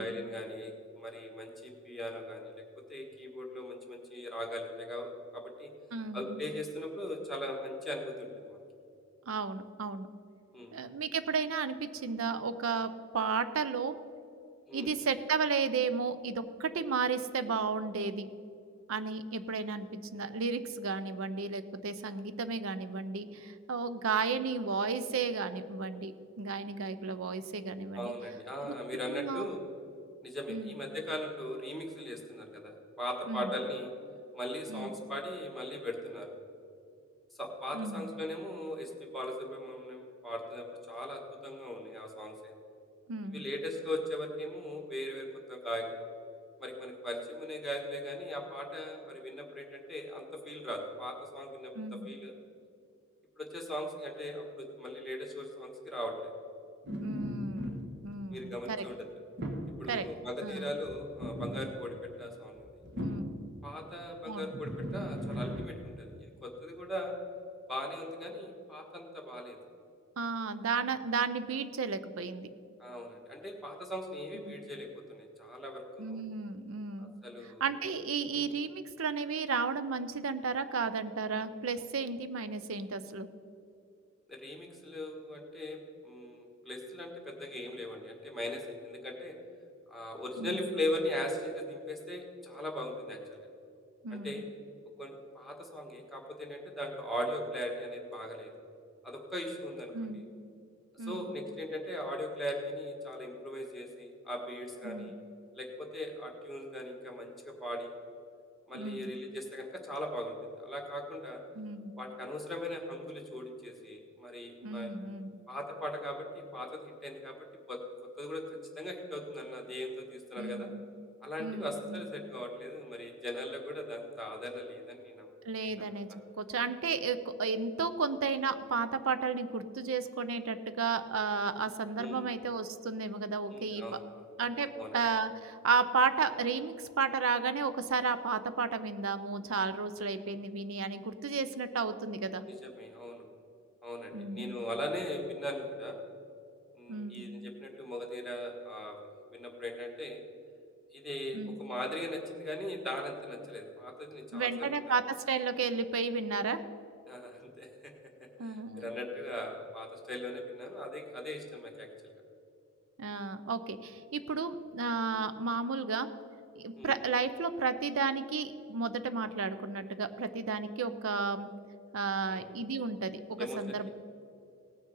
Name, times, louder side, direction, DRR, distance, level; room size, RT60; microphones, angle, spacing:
voice 1, 0.0-2.6 2.9-5.7 6.1-8.6 10.5-10.8 14.7-14.9 27.9-29.6 30.2-33.9 34.3-36.3 37.4-42.6 43.3-46.1 46.6-51.7 52.0-52.3 53.4-56.3 58.3-59.0 59.8-62.7 63.6-67.1 67.7-69.6 72.8-76.2 77.0-77.6 78.3-78.5 84.3-89.3 89.9-93.5 94.1-94.4 95.0-98.5 99.0-100.2 101.1-105.1 105.5-107.9 108.7-111.4 112.0-114.9 115.5-117.3 117.7-117.8 118.2-118.4 118.8-120.7 121.2-125.3 125.6-126.2 132.0-132.2 133.5-134.2 134.7-135.0 142.4-143.3 143.8-146.0 146.7-149.0 149.3-150.2 150.9-155.0 157.1-157.9 158.4-162.1 166.7-166.9 172.2-172.5 173.4-173.9, left 1 dB, ahead, 1 dB, 1.6 m, -39 dB
voice 2, 5.9-6.4 9.3-10.1 10.7-14.0 14.7-18.3 18.9-19.9 20.1-28.1 28.6-28.7 29.1-29.5 30.5-30.7 33.3-33.5 34.7-34.9 37.7-38.1 43.1-43.4 51.8-52.1 57.0-58.9 59.9-60.1 60.4-60.7 63.0-63.3 64.3-64.5 70.2-72.5 74.5-74.6 76.0-77.1 77.6-83.3 90.4-90.6 94.0-94.4 99.9-100.2 101.0-101.3 104.8-105.1 108.7-109.1 111.6-111.9 114.6-115.3 120.4-120.8 121.4-122.0 125.4-126.1 126.4-133.8 134.4-142.4 144.1-144.6 146.9-147.3 151.3-151.6 154.3-156.6 158.4-158.9 163.0-166.1 166.5-171.5 171.9-173.9, right 5 dB, 75° right, 13 dB, 0.6 m, -33 dB
sound 1, 56.9-58.7 59.4-59.9 60.8-61.9 62.6-63.5 64.5-65.7, equal, 55° right, 1.2 m, -38 dB
17.5 x 6.4 x 5.5 m, 2.5 s
head